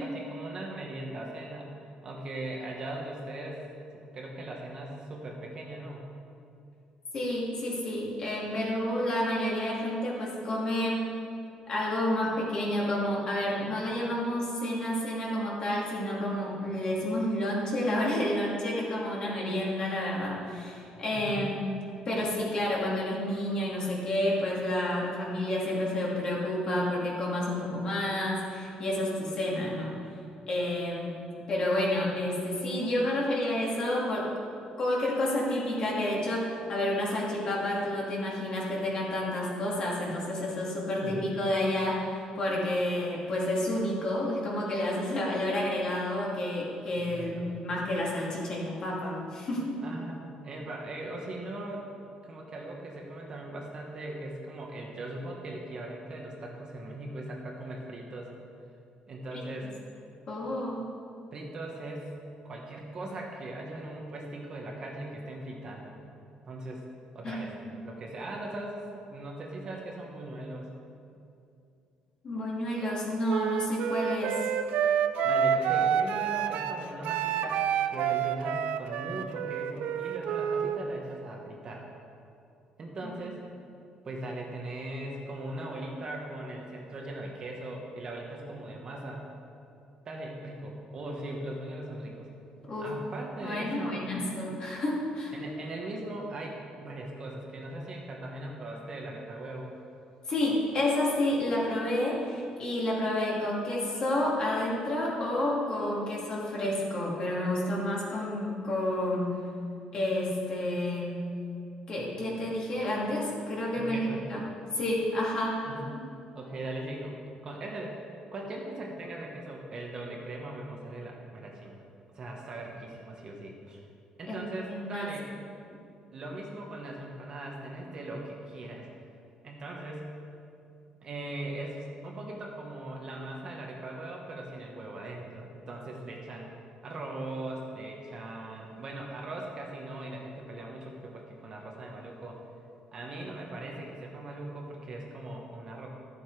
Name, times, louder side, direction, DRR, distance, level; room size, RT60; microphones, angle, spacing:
voice 1, 0.0-1.7 2.0-3.7 3.9-6.1 21.1-21.5 41.0-41.3 47.0-47.6 49.8-51.9 52.2-58.3 59.1-59.7 61.3-62.1 62.4-66.0 66.5-66.8 67.1-67.6 67.8-70.7 75.2-81.9 82.8-83.4 84.0-89.3 90.0-92.3 92.8-94.2 95.3-99.7 113.8-114.2 115.6-115.9 116.3-121.8 122.1-123.9 124.2-125.3 126.1-128.9 129.4-130.1 131.0-136.5 136.8-142.4 142.9-145.9, right 1 dB, 35° right, 0 dB, 1.2 m, -39 dB
voice 2, 7.1-11.1 11.7-21.7 22.1-30.0 30.5-31.2 31.5-34.3 34.8-49.8 60.3-60.8 67.2-67.4 72.2-74.4 83.0-83.1 92.6-92.9 93.4-95.3 100.3-109.3 109.9-111.2 111.9-114.4 114.7-115.6 124.3-124.4 124.7-125.1, left 1 dB, 35° left, -4 dB, 2.3 m, -30 dB
Wind instrument woodwind instrument, 73.3-80.8, right 8 dB, 80° right, 0.5 m, -28 dB
13.0 x 7.5 x 4.8 m, 2.6 s
cardioid pair, 165°, 2 cm